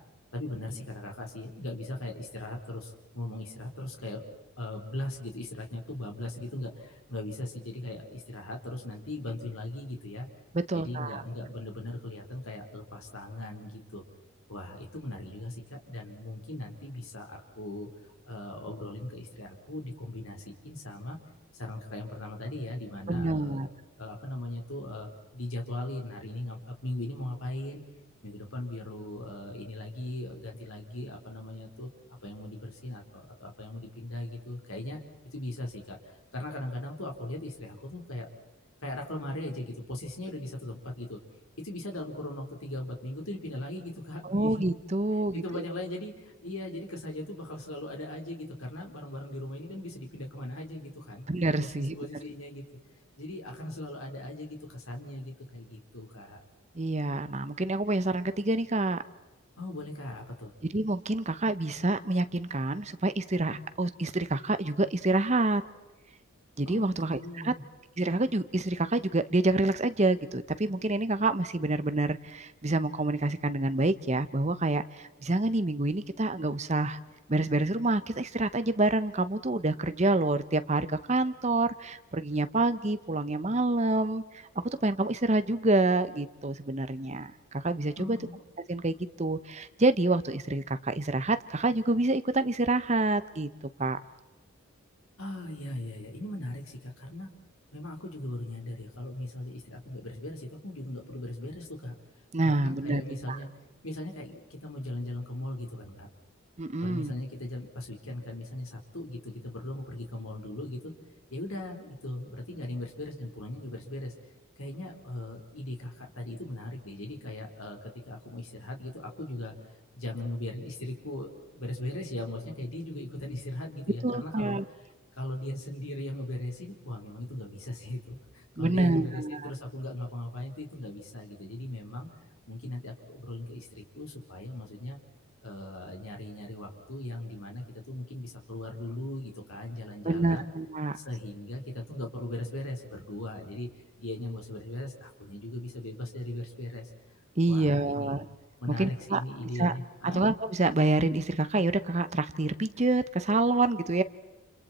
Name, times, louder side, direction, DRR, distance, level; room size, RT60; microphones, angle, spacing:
voice 1, 0.3-4.2 4.6-10.3 10.7-14.0 14.5-17.9 18.3-21.2 21.5-23.6 24.0-27.8 28.2-31.9 32.2-35.0 35.3-38.3 38.8-41.2 41.6-44.6 45.3-51.2 51.6-52.6 53.2-56.4 59.6-60.5 66.7-67.6 88.0-88.4 95.2-97.3 97.7-101.9 102.4-103.5 103.8-106.1 106.8-110.9 111.3-114.1 114.6-119.5 119.9-124.6 125.2-132.1 132.5-135.0 135.4-140.5 140.9-143.7 144.0-146.9 147.5-148.2 148.6-150.2, left 1 dB, 80° left, 2 dB, 4.1 m, -38 dB
voice 2, 10.5-11.2 23.1-23.7 44.2-45.6 51.3-51.9 56.7-59.0 60.7-65.6 66.6-67.5 68.0-77.0 77.3-84.5 84.8-88.2 88.7-93.5 93.8-94.0 102.3-103.0 103.3-103.4 106.6-107.1 124.0-124.6 128.6-129.5 140.0-141.0 147.4-148.2 148.8-149.2 149.6-149.7 150.0-154.0, right 2 dB, 30° right, 13 dB, 0.9 m, -27 dB
30.0 x 29.5 x 4.4 m, 1.1 s
head